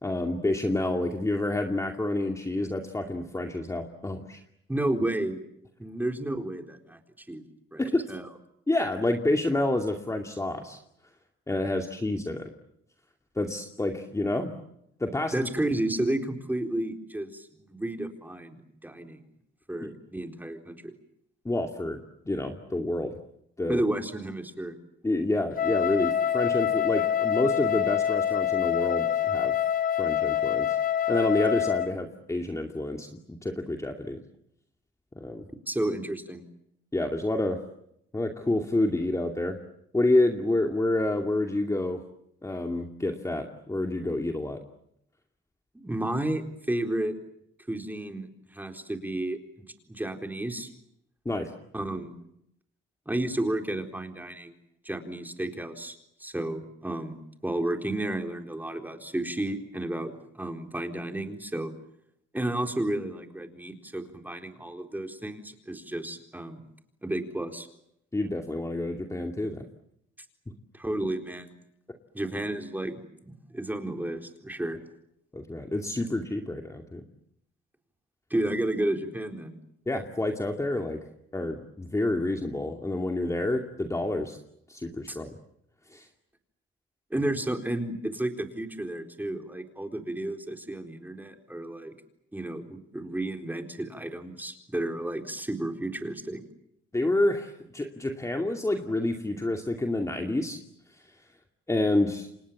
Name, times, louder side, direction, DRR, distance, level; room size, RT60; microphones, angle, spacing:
voice 1, 0.0-4.4 7.8-8.1 8.7-10.8 11.5-12.5 13.4-14.5 15.0-15.5 21.4-22.0 22.3-23.1 23.6-23.8 25.0-29.5 30.0-30.8 31.1-34.2 35.2-35.4 36.9-37.6 38.1-39.6 39.9-42.0 42.4-44.6 51.3-51.5 68.1-69.7 75.3-77.0 79.9-81.1 81.3-84.4 84.7-85.4 85.9-86.1 96.9-100.6 101.7-102.3, left 2 dB, 15° left, 3 dB, 2.4 m, -28 dB
voice 2, 4.7-5.4 5.8-7.4 7.7-7.8 8.1-8.3 15.3-19.2 19.7-20.9 23.7-24.7 35.7-36.4 45.7-47.1 47.7-50.7 51.7-52.1 53.1-54.5 54.8-61.7 62.3-66.6 67.0-67.7 70.7-71.5 72.1-74.8 78.3-79.6 85.1-85.2 87.1-91.9 92.3-96.4, right 1 dB, 10° right, 4 dB, 4.1 m, -32 dB
Wind instrument woodwind instrument, 25.5-32.0, left 9 dB, 45° left, 1.2 m, -26 dB
29.5 x 26.0 x 7.5 m, 0.77 s
cardioid pair, 90°, 20 cm